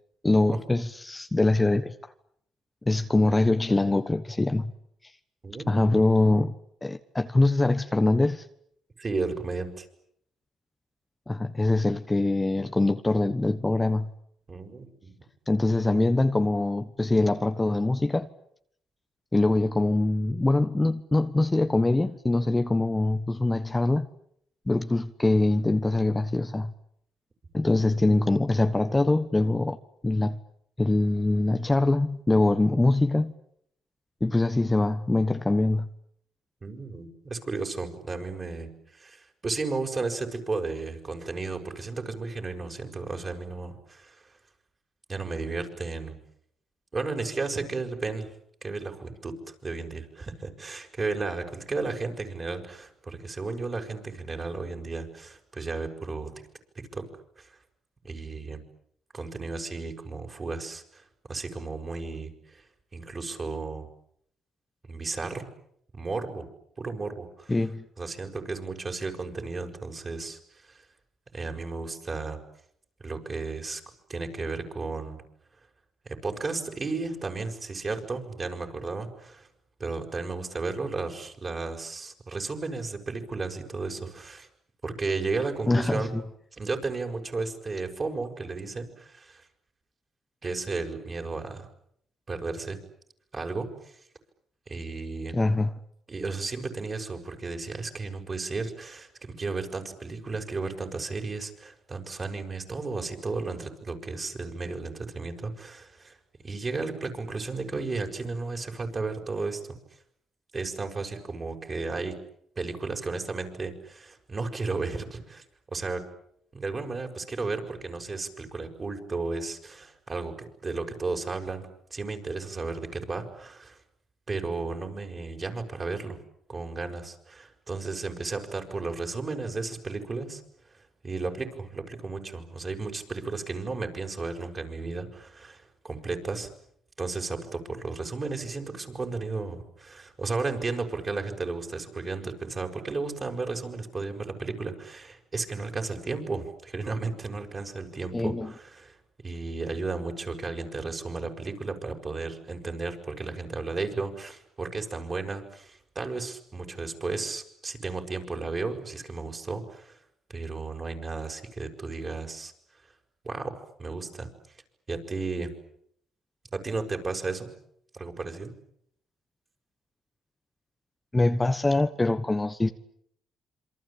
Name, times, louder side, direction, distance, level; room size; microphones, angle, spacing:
voice 1, 0.2-1.9 2.9-4.7 5.7-6.5 6.8-8.4 11.3-14.1 15.5-18.3 19.3-24.1 24.7-26.7 27.5-29.8 30.0-30.4 30.8-33.3 34.2-35.9 67.5-67.8 85.7-86.2 95.3-95.7 148.1-148.5 171.1-172.7, left 2 dB, 15° left, 1.2 m, -23 dB
voice 2, 5.4-6.0 9.0-9.9 14.5-15.1 36.6-44.2 45.1-46.2 46.9-48.3 48.6-49.3 49.6-56.3 56.7-57.0 57.4-57.5 58.0-58.6 59.1-61.0 61.3-62.6 62.9-63.9 64.9-65.5 65.9-66.5 66.8-67.5 68.0-70.4 70.7-70.8 71.3-72.4 73.0-73.8 74.1-75.2 76.0-79.5 79.8-84.5 84.8-86.1 86.5-89.4 90.4-91.7 92.3-92.8 93.3-93.7 94.7-95.3 96.1-106.2 106.4-109.6 110.5-112.1 112.6-115.4 115.7-116.0 116.5-120.3 120.6-123.8 124.3-126.2 126.5-130.4 131.0-136.5 137.0-160.0 160.3-162.5 163.2-163.5 163.8-164.3 164.9-165.5 166.6-167.5 167.9-168.5, right 3 dB, 35° right, 6.3 m, -34 dB
27.5 x 24.0 x 8.8 m
cardioid pair, 90°, 0 cm